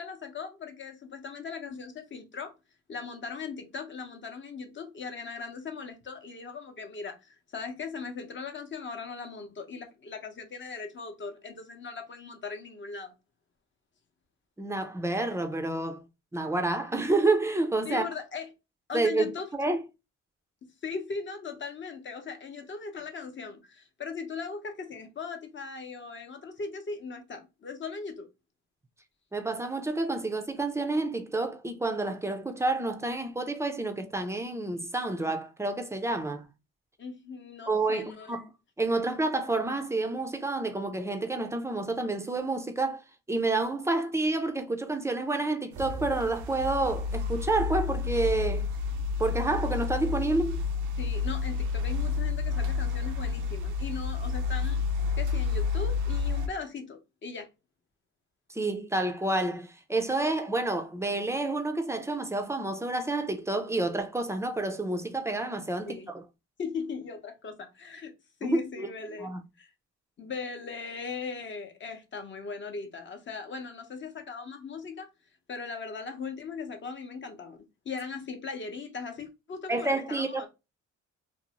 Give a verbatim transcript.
La sacó porque supuestamente la canción se filtró, la montaron en TikTok, la montaron en YouTube y Ariana Grande se molestó y dijo como que mira, ¿sabes qué? Se me filtró la canción, ahora no la monto y la, la canción tiene derecho de autor, entonces no la pueden montar en ningún lado. Na, berro, pero naguará. o sí, sea, verdad, eh, o sea, en YouTube... Fue... Sí, sí, no, totalmente. O sea, en YouTube está la canción, pero si tú la buscas que si en Spotify o en otros sitios, sí, no está, es solo en YouTube. Me pasa mucho que consigo así canciones en TikTok y cuando las quiero escuchar no están en Spotify, sino que están en Soundtrack, creo que se llama. No o sé, en, no. en otras plataformas así de música donde como que gente que no es tan famosa también sube música y me da un fastidio porque escucho canciones buenas en TikTok pero no las puedo escuchar pues porque, porque, ajá, porque no están disponibles. Sí, no, en TikTok hay mucha gente que saca canciones buenísimas y no, o sea, están que sí en YouTube y un pedacito y ya. Sí, tal cual. Eso es, bueno, Bele es uno que se ha hecho demasiado famoso gracias a TikTok y otras cosas, ¿no? Pero su música pega demasiado en TikTok. Y otras cosas. Sí, sí, Bele. Bele está muy bueno ahorita. O sea, bueno, no sé si ha sacado más música, pero la verdad las últimas que sacó a mí me encantaban. Y eran así, playeritas, así, justo como ese estilo.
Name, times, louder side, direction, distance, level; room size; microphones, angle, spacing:
voice 1, 0.0-2.5 2.9-13.1 17.8-18.5 18.9-19.5 20.8-28.3 37.0-38.5 51.0-54.8 55.2-57.5 65.8-66.1 66.6-68.1 68.4-69.3 69.6-69.7 70.2-75.1 75.5-80.5, left 5 dB, 40° left, 0.6 m, -39 dB
voice 2, 14.6-16.0 16.3-18.1 18.9-19.8 29.3-36.5 37.7-38.4 38.8-43.0 43.3-48.7 49.2-50.6 58.5-66.0 68.4-68.9 69.2-69.4 79.7-80.5, right 2 dB, 10° right, 0.4 m, -29 dB
sound 1, 45.7-56.5, left 5 dB, 75° right, 0.5 m, -30 dB
2.5 x 2.0 x 2.9 m
cardioid pair, 90°, 30 cm